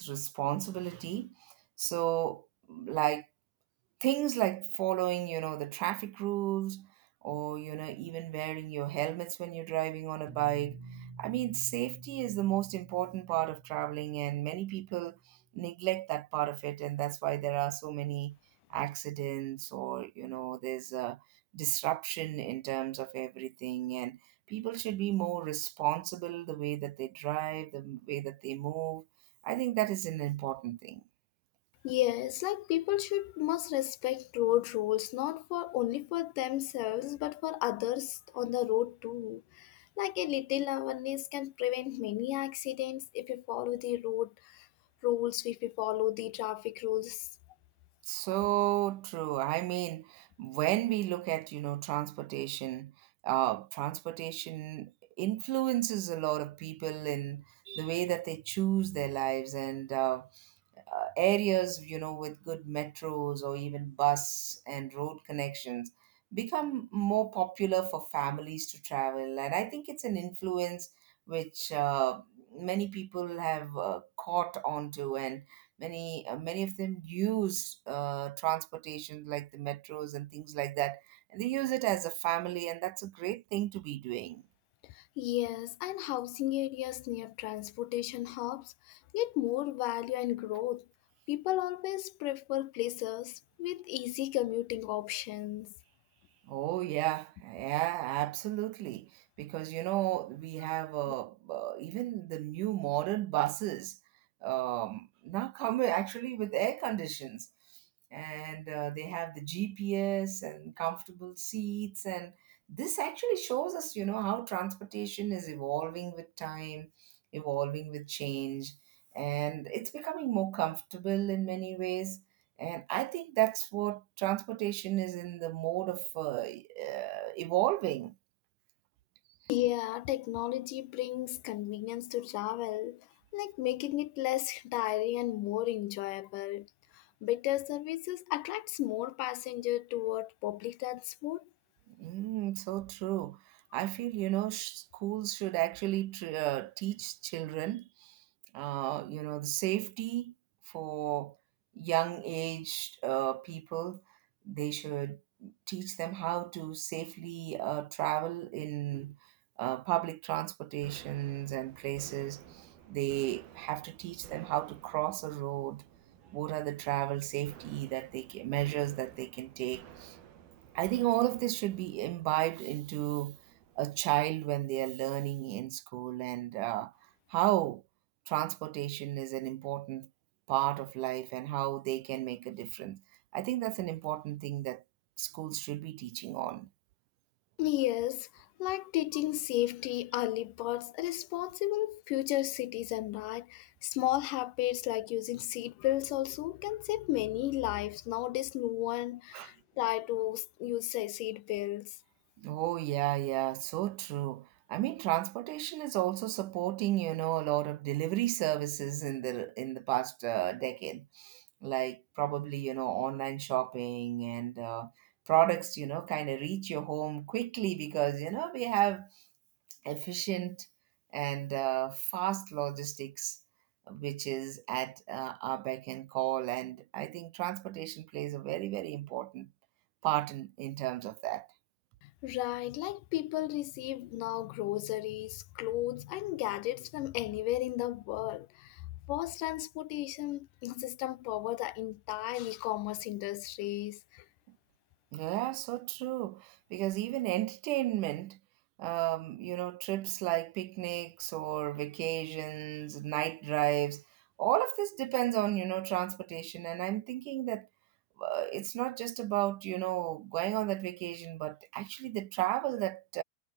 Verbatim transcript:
responsibility. So, like things like following, you know, the traffic rules, or, you know, even wearing your helmets when you're driving on a bike. I mean, safety is the most important part of traveling, and many people neglect that part of it, and that's why there are so many accidents, or, you know, there's a disruption in terms of everything. And people should be more responsible the way that they drive, the way that they move. I think that is an important thing. Yes, like people should must respect road rules, not for only for themselves but for others on the road too. Like a little awareness can prevent many accidents if you follow the road rules, if you follow the traffic rules. So true. I mean, when we look at, you know, transportation, uh, transportation influences a lot of people in the way that they choose their lives. And uh, uh, areas, you know, with good metros or even bus and road connections become more popular for families to travel. And I think it's an influence which uh, many people have uh, caught onto, and many uh, many of them use uh, transportation like the metros and things like that, and they use it as a family, and that's a great thing to be doing. Yes, and housing areas near transportation hubs get more value and growth. People always prefer places with easy commuting options. Oh yeah, yeah, absolutely. Because you know we have uh, uh, even the new modern buses um, now come with- actually with air conditions, and uh, they have the G P S and comfortable seats, and this actually shows us, you know, how transportation is evolving with time, evolving with change, and it's becoming more comfortable in many ways. And I think that's what transportation is in the mode of uh, uh, evolving. Yeah, technology brings convenience to travel, like making it less tiring and more enjoyable. Better services attracts more passenger toward public transport. Mm, so true. I feel, you know, sh- schools should actually tr- uh, teach children, uh, you know, the safety for young aged uh, people. They should teach them how to safely uh, travel in uh, public transportations and places. They have to teach them how to cross a road. What are the travel safety that they can, measures that they can take. I think all of this should be imbibed into a child when they are learning in school, and uh, how transportation is an important part of life and how they can make a difference. I think that's an important thing that schools should be teaching on. Yes, like teaching safety early parts, responsible future citizen, right? Small habits like using seat belts also can save many lives. Nowadays, no one try to use say, seat belts. Oh, yeah, yeah, so true. I mean, transportation is also supporting, you know, a lot of delivery services in the in the past uh, decade, like probably, you know, online shopping and uh, products, you know, kind of reach your home quickly because, you know, we have efficient and uh, fast logistics, which is at uh, our beck and call. And I think transportation plays a very, very important part in, in terms of that. Right, like people receive now groceries, clothes, and gadgets from anywhere in the world. Fast transportation system power the entire e-commerce industries. Yeah, so true. Because even entertainment, um, you know, trips like picnics or vacations, night drives, all of this depends on, you know, transportation. And I'm thinking that uh, it's not just about, you know, going on that vacation, but actually the travel that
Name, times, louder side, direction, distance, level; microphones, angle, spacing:
voice 1, 0.0-3.3 4.0-6.9 7.2-10.8 11.2-18.4 18.7-21.2 21.5-24.2 24.5-29.0 29.4-31.0 48.1-52.9 53.2-54.9 55.2-60.5 60.9-65.9 66.3-70.9 71.3-84.4 96.5-104.0 104.4-107.5 108.1-112.3 112.7-116.9 117.3-118.8 119.1-122.2 122.6-128.2 141.9-148.2 148.5-150.3 150.7-151.4 151.8-154.0 154.5-159.2 159.6-165.8 166.3-170.2 170.8-173.4 173.8-176.9 177.3-177.8 178.3-180.1 180.5-183.0 183.3-184.8 185.2-186.7 199.3-199.5 202.4-214.9 215.3-219.1 219.8-220.7 221.1-223.4 223.9-229.5 230.0-231.5 245.1-248.4 248.8-254.0 254.4-257.7 258.2-263.2, right 17 dB, 70° right, 2.2 m, -33 dB
sound 1, 10.3-15.2, right 4 dB, 45° right, 6.7 m, -50 dB
voice 2, 31.8-44.7 45.0-47.3 84.8-90.9 91.3-95.7 129.5-133.1 133.3-136.7 136.9-141.4 187.6-202.0 232.0-238.8 239.1-244.3, left 16 dB, 75° left, 2.1 m, -33 dB
sound 2, 160.8-174.2, right 9 dB, 85° right, 4.2 m, -54 dB
omnidirectional pair, 4.3 m